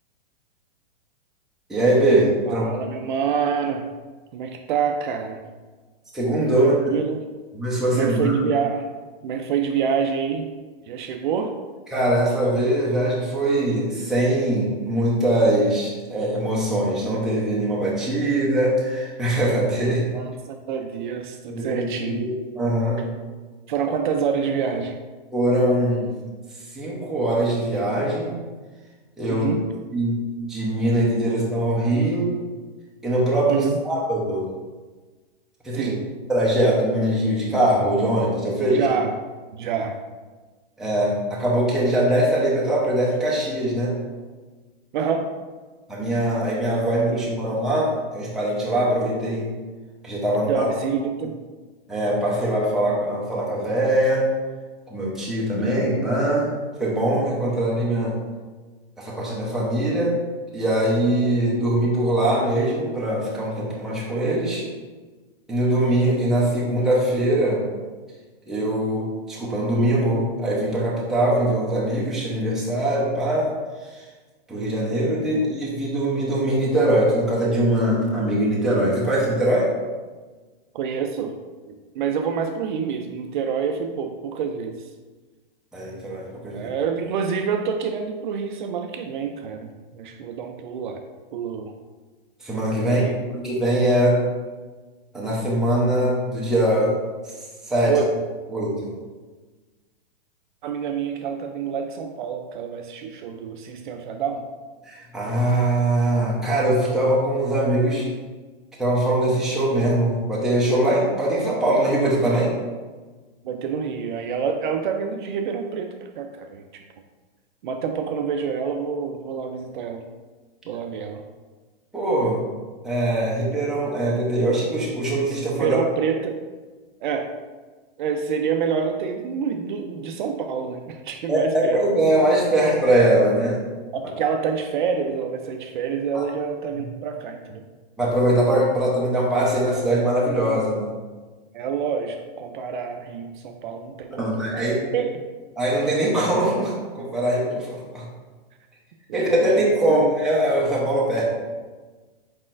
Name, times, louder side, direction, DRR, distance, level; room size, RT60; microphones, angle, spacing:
voice 1, 1.7-2.7 6.1-6.9 7.5-8.4 11.9-20.0 21.5-23.0 25.3-26.2 26.7-28.4 29.2-29.5 29.9-30.2 30.5-32.4 33.0-34.5 35.6-35.9 36.3-38.9 40.8-44.0 45.9-49.5 50.0-50.7 51.9-54.3 54.9-56.5 56.8-58.2 59.0-60.2 60.5-64.7 65.5-67.6 68.5-73.5 73.8-74.0 74.5-79.7 85.7-86.7 92.4-93.0 93.3-94.3 95.1-97.0 97.7-97.9 98.5-98.9 104.9-108.1 108.8-112.5 121.9-122.4 122.8-125.8 131.3-133.6 136.1-136.2 138.0-140.9 144.2-144.9 145.6-148.1 149.1-151.2, right 1 dB, ahead, -6 dB, 0.7 m, -22 dB
voice 2, 2.4-3.9 4.3-5.4 6.6-7.2 7.9-8.9 9.2-10.5 10.9-11.5 19.8-22.3 23.7-25.0 29.3-29.6 33.5-33.8 35.8-36.0 38.7-39.1 39.5-39.9 44.9-45.3 47.1-47.3 50.4-51.3 75.3-75.5 80.7-81.3 81.7-84.8 86.5-91.0 91.3-91.7 92.8-93.2 97.9-98.1 100.6-104.4 113.4-116.8 117.6-120.0 120.7-121.2 125.5-126.4 127.0-127.3 128.0-131.8 133.9-137.6 141.5-145.2 149.1-150.1, right 6 dB, 55° right, 5 dB, 0.4 m, -27 dB
4.3 x 4.0 x 2.5 m, 1.3 s
hypercardioid pair, 145°, 29 cm